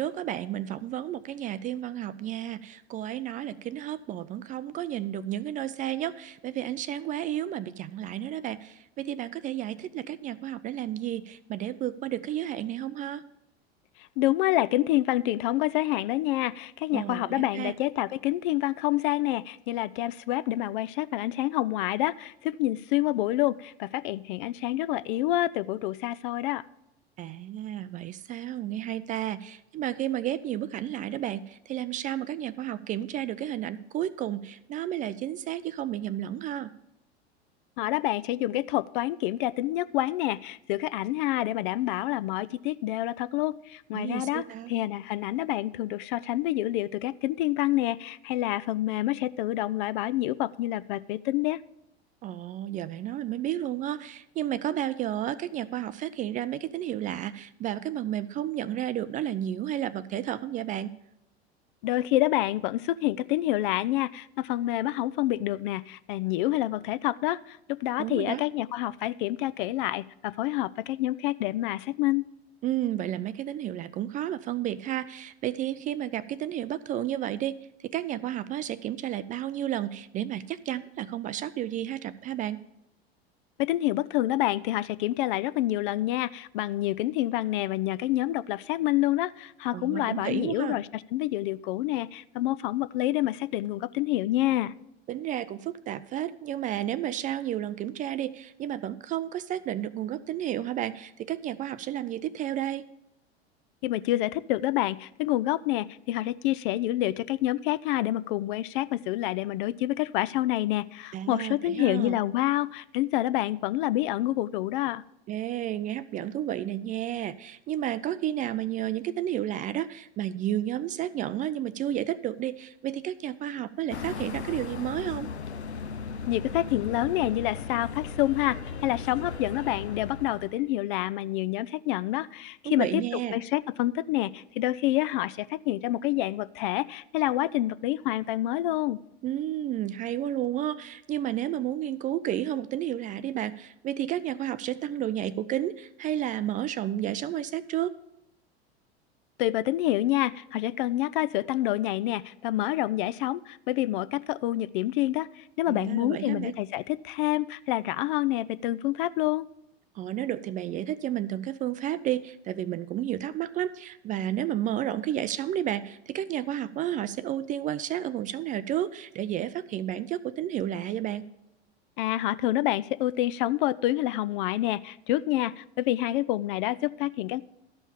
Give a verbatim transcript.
Trước các bạn mình phỏng vấn một cái nhà thiên văn học nha, cô ấy nói là kính Hubble vẫn không có nhìn được những cái nơi xa nhất bởi vì ánh sáng quá yếu mà bị chặn lại nữa đó bạn. Vậy thì bạn có thể giải thích là các nhà khoa học đã làm gì mà để vượt qua được cái giới hạn này không ha? Đúng á, là kính thiên văn truyền thống có giới hạn đó nha. Các nhà khoa Ồ, học đó vậy bạn đã ha. chế tạo cái kính thiên văn không gian nè, như là James Webb để mà quan sát bằng ánh sáng hồng ngoại đó, giúp nhìn xuyên qua bụi luôn và phát hiện hiện ánh sáng rất là yếu á, từ vũ trụ xa xôi đó. À, vậy sao? Nghe hay ta. Nhưng mà khi mà ghép nhiều bức ảnh lại đó bạn, thì làm sao mà các nhà khoa học kiểm tra được cái hình ảnh cuối cùng nó mới là chính xác chứ không bị nhầm lẫn ha? Họ đó bạn sẽ dùng cái thuật toán kiểm tra tính nhất quán nè giữa các ảnh ha, để mà đảm bảo là mọi chi tiết đều là thật luôn. Ngoài Ủa ra gì đó, xưa ta? thì hình ảnh hình ảnh đó bạn thường được so sánh với dữ liệu từ các kính thiên văn nè, hay là phần mềm nó sẽ tự động loại bỏ nhiễu vật như là vệt vệ tinh đấy. Ồ, giờ bạn nói mình mới biết luôn á. Nhưng mà có bao giờ á, các nhà khoa học phát hiện ra mấy cái tín hiệu lạ và cái phần mềm không nhận ra được đó là nhiễu hay là vật thể thật không vậy bạn? Đôi khi đó bạn vẫn xuất hiện các tín hiệu lạ nha, mà phần mềm nó không phân biệt được nè, là nhiễu hay là vật thể thật đó. Lúc đó Ủa thì á, hả? các nhà khoa học phải kiểm tra kỹ lại và phối hợp với các nhóm khác để mà xác minh. Ừm, vậy là mấy cái tín hiệu lạ cũng khó mà phân biệt ha. Vậy thì khi mà gặp cái tín hiệu bất thường như vậy đi, thì các nhà khoa học á, sẽ kiểm tra lại bao nhiêu lần để mà chắc chắn là không bỏ sót điều gì ha Trập ha bạn? Với tín hiệu bất thường đó bạn, thì họ sẽ kiểm tra lại rất là nhiều lần nha, bằng nhiều kính thiên văn nè và nhờ các nhóm độc lập xác minh luôn đó. Họ Ồ, cũng loại cũng bỏ kỹ nhiễu quá rồi ha. so sánh với dữ liệu cũ nè, và mô phỏng vật lý để mà xác định nguồn gốc tín hiệu nha. Tính ra cũng phức tạp phết, nhưng mà nếu mà sau nhiều lần kiểm tra đi, nhưng mà vẫn không có xác định được nguồn gốc tín hiệu hả bạn? Thì các nhà khoa học sẽ làm gì tiếp theo đây? Khi mà chưa giải thích được đó bạn, cái nguồn gốc nè, thì họ sẽ chia sẻ dữ liệu cho các nhóm khác ha, để mà cùng quan sát và xử lại để mà đối chiếu với kết quả sau này nè. À, Một số tín vậy hiệu như ha. là wow, đến giờ đó bạn vẫn là bí ẩn của vũ trụ đó. Ê, nghe hấp dẫn thú vị nè nha. Nhưng mà có khi nào mà nhờ những cái tín hiệu lạ đó mà nhiều nhóm xác nhận á, nhưng mà chưa giải thích được đi, vậy thì các nhà khoa học á lại phát hiện ra cái điều gì mới không? Nhiều cái phát hiện lớn nè, như là sao phát xung ha, hay là sóng hấp dẫn đó bạn, đều bắt đầu từ tín hiệu lạ mà nhiều nhóm xác nhận đó. Thú Khi mà vị tiếp tục nha. quan sát và phân tích nè, thì đôi khi á, họ sẽ phát hiện ra một cái dạng vật thể hay là quá trình vật lý hoàn toàn mới luôn. Ừm, hay quá luôn á. Nhưng mà nếu mà muốn nghiên cứu kỹ hơn một tín hiệu lạ đi bạn, vậy thì các nhà khoa học sẽ tăng độ nhạy của kính hay là mở rộng dải sóng quan sát trước? Tùy vào tín hiệu nha, họ sẽ cân nhắc á, giữa tăng độ nhạy nè và mở rộng giải sóng, bởi vì mỗi cách có ưu nhược điểm riêng đó. Nếu mà À, bạn muốn vậy thì hả mình có bạn? thể giải thích thêm hay là rõ hơn nè về từng phương pháp luôn. Ờ, nếu được thì bạn giải thích cho mình từng cái phương pháp đi, tại vì mình cũng nhiều thắc mắc lắm. Và nếu mà mở rộng cái dải sóng đi bạn, thì các nhà khoa học á, họ sẽ ưu tiên quan sát ở vùng sóng nào trước để dễ phát hiện bản chất của tín hiệu lạ vậy bạn? À, họ thường đó bạn sẽ ưu tiên sóng vô tuyến hay là hồng ngoại nè trước nha, bởi vì hai cái vùng này đó giúp phát hiện các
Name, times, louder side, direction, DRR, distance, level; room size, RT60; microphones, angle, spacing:
voice 1, 0.0-13.2 16.9-17.7 27.2-36.7 43.9-44.7 52.2-60.9 68.0-68.4 72.6-77.6 77.8-82.6 89.7-90.8 95.1-102.9 111.1-112.2 115.3-125.3 132.6-133.4 139.2-147.9 155.7-156.5 160.0-171.3, right 12 dB, 25° right, 14 dB, 0.4 m, -32 dB
voice 2, 14.2-26.6 37.8-51.6 61.8-72.3 83.6-94.7 103.8-115.0 126.3-128.6 128.8-139.0 149.4-159.5 172.0-177.4, left 15 dB, 50° left, 17 dB, 0.4 m, -27 dB
sound 1, 123.9-130.6, left 5 dB, 85° left, 0.7 m, -37 dB
12.5 x 5.4 x 7.1 m, 0.85 s
figure-of-eight pair, 85°, 32 cm